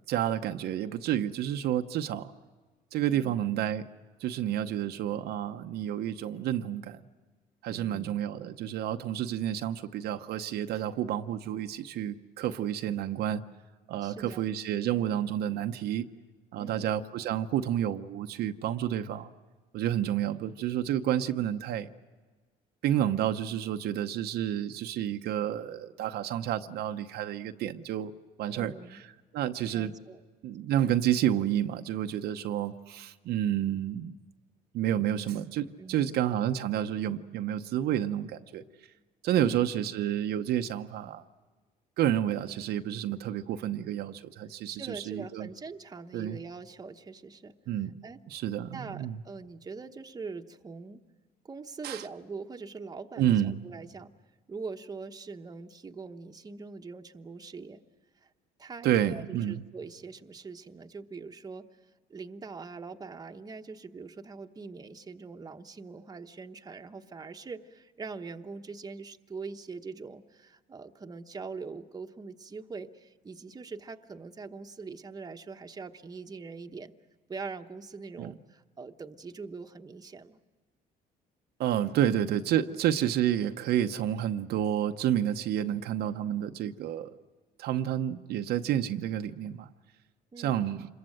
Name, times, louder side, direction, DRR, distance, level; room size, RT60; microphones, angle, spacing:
voice 1, 0.1-2.3 2.9-3.8 4.2-7.0 7.6-13.4 13.9-16.1 16.5-19.3 19.7-21.9 22.8-28.1 28.4-29.0 29.3-29.9 30.4-34.2 34.7-38.6 39.2-41.2 42.0-45.5 46.1-46.4 47.7-47.9 48.3-49.2 51.8-52.0 53.2-53.6 58.8-59.6 78.2-78.3 81.6-87.1 87.6-89.7 90.4-90.9, right 11 dB, 75° right, 6 dB, 0.9 m, -30 dB
voice 2, 7.7-8.2 14.0-14.4 16.5-16.9 28.5-29.0 29.7-30.2 35.8-36.1 39.4-39.6 44.7-47.5 48.0-48.2 48.7-51.0 51.4-54.1 54.5-57.8 58.2-58.3 58.6-61.7 62.1-76.9 77.3-80.4 90.3-90.6, right 4 dB, 20° right, 5 dB, 1.1 m, -43 dB
27.0 x 22.5 x 7.8 m, 1.4 s
cardioid pair, 110°, 17 cm